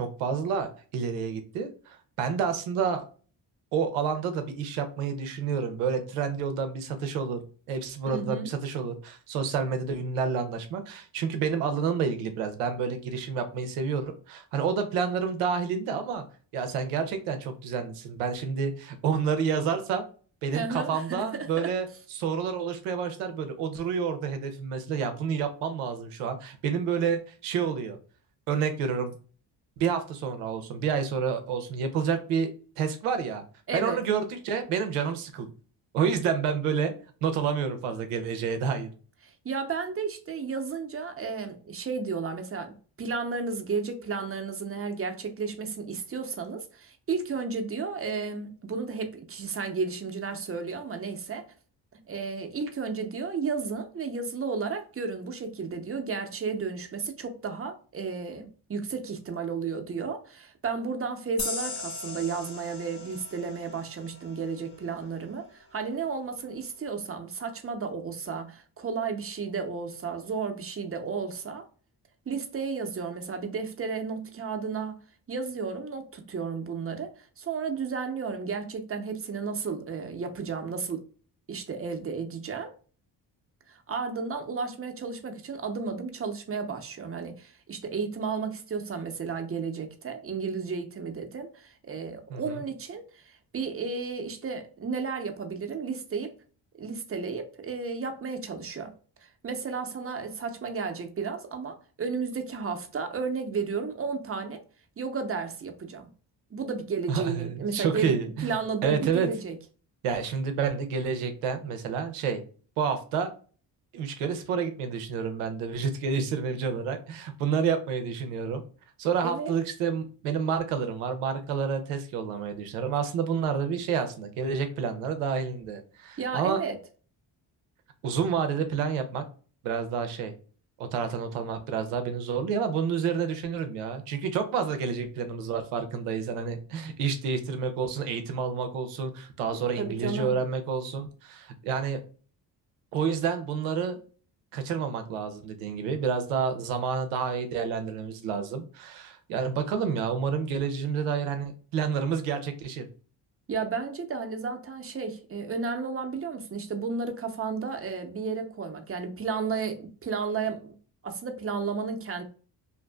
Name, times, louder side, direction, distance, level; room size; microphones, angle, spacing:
voice 1, 0.0-3.0 3.7-16.2 16.5-20.1 20.4-21.9 22.1-28.0 28.5-29.2 29.8-32.5 32.8-33.4 33.7-35.5 35.9-36.9 37.2-38.9 92.3-92.6 107.1-108.5 108.8-109.3 110.0-112.4 112.8-113.3 113.9-118.6 119.0-126.6 128.0-129.2 129.6-130.3 130.8-142.0 142.9-144.0 144.5-152.8, right 6 dB, 90° right, 0.6 m, -29 dB
voice 2, 8.1-8.5 20.5-21.7 33.7-34.0 39.2-51.5 52.1-71.7 72.3-75.0 75.3-81.0 81.5-82.7 83.7-96.3 96.8-98.9 99.4-104.6 105.0-106.1 106.5-108.2 108.4-109.6 119.2-119.5 126.2-126.8 139.7-140.4 153.5-160.7 161.0-162.2, right 5 dB, 25° right, 0.7 m, -33 dB
sound 1, 61.4-64.7, left 3 dB, 65° left, 1.2 m, -38 dB
2.6 x 2.5 x 2.2 m
supercardioid pair, 50°, 50 cm